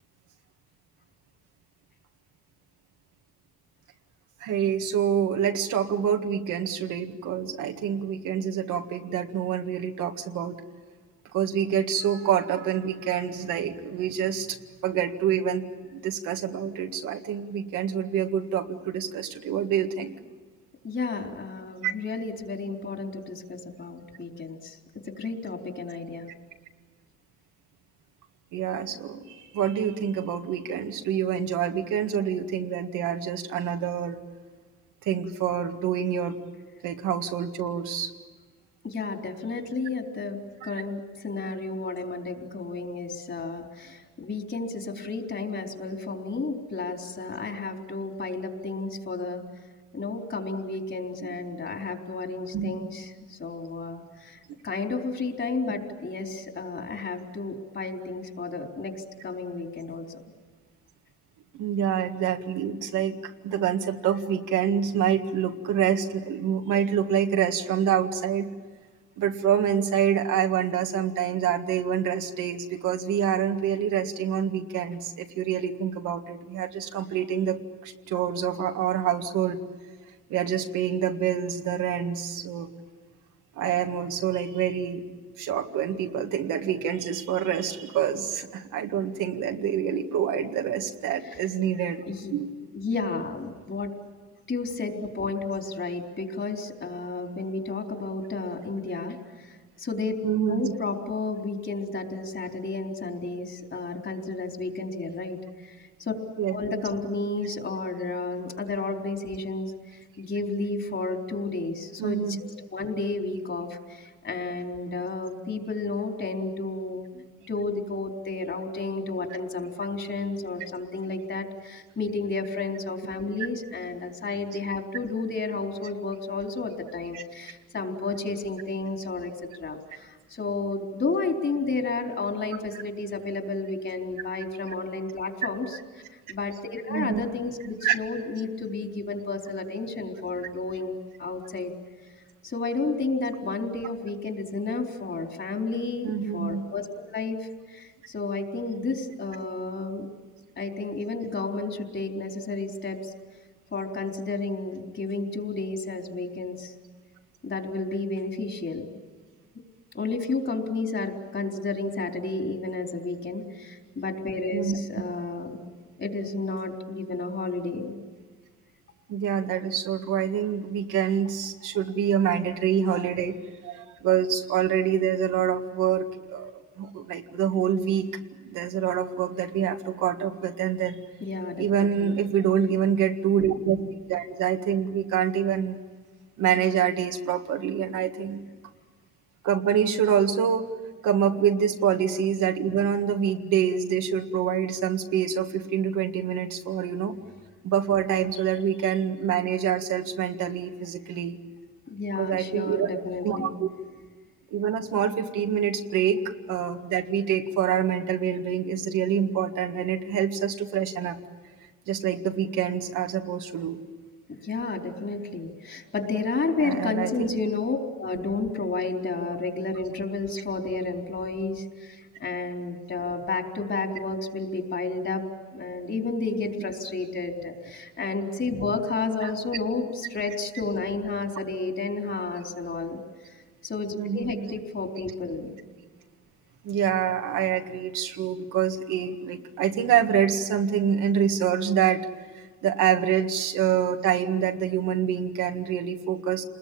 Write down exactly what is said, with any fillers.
Hey, so let's talk about weekends today because I think weekends is a topic that no one really talks about because we get so caught up in weekends, like we just forget to even discuss about it. So I think weekends would be a good topic to discuss today. What do you think? Yeah, uh, really, it's very important to discuss about weekends. It's a great topic and idea. Yeah, so what do you think about weekends? Do you enjoy weekends or do you think that they are just another thing for doing your like household chores? Yeah, definitely. At the current scenario, what I'm undergoing is uh, weekends is a free time as well for me. Plus, uh, I have to pile up things for the you know coming weekends, and I have to arrange things. So, uh, kind of a free time, but yes, uh, I have to pile things for the next coming weekend also. Yeah, exactly. It's like the concept of weekends might look rest might look like rest from the outside, but from inside, I wonder sometimes are they even rest days because we aren't really resting on weekends. If you really think about it, we are just completing the chores of our, our household. We are just paying the bills, the rents. So I am also like very shocked when people think that weekends is for rest because I don't think that they really provide the rest that is needed. Ye- Yeah, what you said, the point was right because uh, when we talk about uh, India, so there are no proper weekends, that is Saturday and Sundays are considered as weekends here, right? So Yes, all the yes. companies or um, other organizations give leave for two days. So it's just one day week off, and uh, people know tend to to the- go their outing to attend some functions or something like that, meeting their friends or families, and aside they have to do their household works also at the time, some purchasing things or etc. So though I think there are online facilities available, we can buy from online platforms, but there are other things which no need to be given personal attention for going outside. So I don't think that one day of weekend is enough for family, for personal life. So I think this, uh, I think even government should take necessary steps for considering giving two days as weekends. That will be beneficial. Only few companies are considering Saturday even as a weekend, but whereas uh, it is not given a holiday. Yeah, that is so true. I think weekends should be a mandatory holiday because already there's a lot of work, uh, like the whole week. There's a lot of work that we have to caught up with, and then Yeah, even definitely. if we don't even get two days of weekends, I think we can't even manage our days properly. And I think companies should also come up with these policies that even on the weekdays they should provide some space of fifteen to twenty minutes for you know buffer time so that we can manage ourselves mentally, physically, because Yeah, I think sure, even a definitely. small, even a small fifteen minutes break uh, that we take for our mental well-being is really important and it helps us to freshen up just like the weekends are supposed to do. Yeah, definitely. But there are where And I concerns, think you know, uh, don't provide uh, regular intervals for their employees, and uh, back-to-back works will be piled up, and even they get frustrated. And see, work hours also no stretch to nine hours a day, ten hours, and all. So it's very hectic for people. yeah, I agree. It's true because eh, like I think I've read something in research that the average uh, time that the human being can really focus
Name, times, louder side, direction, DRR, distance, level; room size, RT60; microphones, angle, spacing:
voice 1, 4.4-10.6 11.3-14.6 14.8-15.6 15.9-20.1 21.8-21.9 28.5-34.2 35.0-36.4 36.8-38.1 40.6-40.8 52.5-52.8 61.5-63.1 63.4-68.4 69.2-79.6 80.3-82.7 83.6-85.0 85.4-92.0 92.3-92.5 100.2-100.7 106.4-106.8 112.0-112.4 127.1-127.2 136.9-137.2 137.8-138.0 146.0-146.6 164.5-164.8 169.1-173.3 173.6-176.5 176.8-178.1 178.4-181.0 181.6-183.8 184.1-185.8 186.4-188.4 189.4-190.7 191.0-197.2 197.6-201.4 202.2-202.9 203.2-203.7 204.5-206.2 206.5-211.2 211.9-213.8 216.6-217.4 229.2-229.3 234.0-234.4 236.6-242.1 242.3-246.4, right 9 dB, 90° right, 4 dB, 2.0 m, -26 dB
voice 2, 20.8-24.8 25.0-26.3 38.8-49.4 49.9-60.1 91.2-91.5 92.1-92.3 92.7-94.0 94.5-99.2 99.8-100.1 100.5-105.4 106.0-106.1 106.5-109.7 110.2-112.5 112.7-135.7 136.3-141.7 142.4-150.1 150.6-153.1 153.7-156.7 157.4-158.9 159.9-165.6 166.0-168.0 181.2-182.2 201.9-203.5 214.3-225.3 225.5-233.3 233.6-235.6, left 3 dB, 40° left, 2 dB, 4.3 m, -31 dB
28.5 x 21.0 x 8.7 m, 1.4 s
cardioid pair, 90°, 30 cm